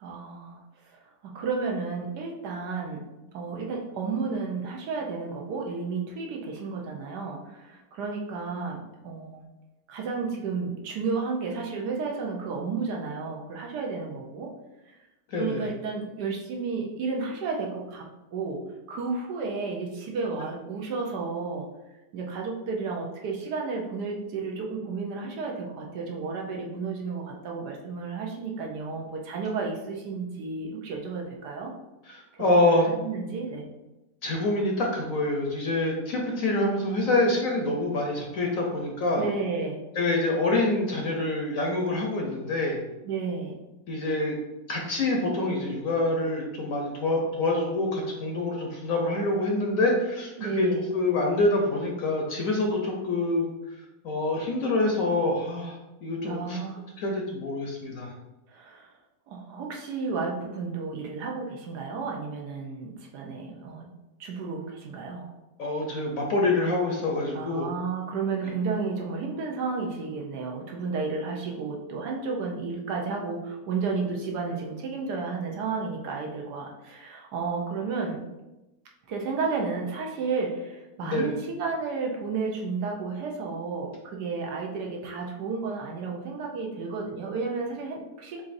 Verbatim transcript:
아. 아 그러면은 일단 어 일단 업무는 하셔야 되는 거고 이미 투입이 되신 거잖아요. 그러니까 어 가장 지금 중요한 게 사실 회사에서는 그 업무잖아요. 그걸 하셔야 되는 거고. 그러니까 네네. 일단 열심히 일은 하셔야 될 것 같고 그 후에 이제 집에 와 오셔서 이제 가족들이랑 어떻게 시간을 보낼지를 쪼끔 고민을 하셔야 될 것 같아요. 지금 워라밸이 무너지는 것 같다고 말씀을 하시니깐요. 뭐 자녀가 있으신지 혹시 여쭤봐도 될까요? 결혼을 어 하셨는지? 네. 제 고민이 딱 그거예요. 이제 티에프티를 하면서 회사에 시간이 너무 많이 잡혀 있다 보니까 네. 제가 이제 어린 자녀를 양육을 하고 있는데 네. 이제 같이 보통 이제 육아를 좀 많이 도와 도와주고 같이 공동으로 좀 분담을 하려고 했는데 그게 네. 쪼끔 안 되다 보니까 집에서도 쪼끔 어 힘들어해서 아 이거 좀 아. 어떻게 해야 될지 모르겠습니다. 어 혹시 와이프분도 일을 하고 계신가요? 아니면은 집안에 어 주부로 계신가요? 어 제가 맞벌이를 하고 있어 가지고 아 그러면은 네. 굉장히 정말 힘든 상황이시겠네요. 두 분 다 일을 하시고 또 한쪽은 일까지 하고 온전히 또 집안을 지금 책임져야 하는 상황이니까 아이들과. 어 그러면 제 생각에는 사실 많은 네. 시간을 보내준다고 해서 그게 아이들에게 다 좋은 건 아니라고 생각이 들거든요. 왜냐면 사실 핸 시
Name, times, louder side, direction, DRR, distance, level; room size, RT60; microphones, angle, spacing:
voice 1, 0.0-3.0 3.3-9.5 9.9-14.5 14.8-14.9 15.4-21.7 22.1-31.7 32.3-33.7 39.2-39.8 43.0-43.6 50.4-50.9 56.2-56.9 58.5-58.9 59.3-63.9 64.2-65.3 67.3-78.2 79.1-88.4, right 4 dB, 70° right, 0 dB, 1.3 m, -32 dB
voice 2, 15.3-15.7 32.1-32.9 34.2-39.2 40.0-42.8 43.9-44.4 44.7-50.7 50.9-53.5 54.0-56.6 57.0-58.1 65.6-67.7 81.0-81.3, left 2 dB, 60° left, 0 dB, 1.0 m, -26 dB
7.0 x 2.6 x 2.6 m, 1.0 s
omnidirectional pair, 1.9 m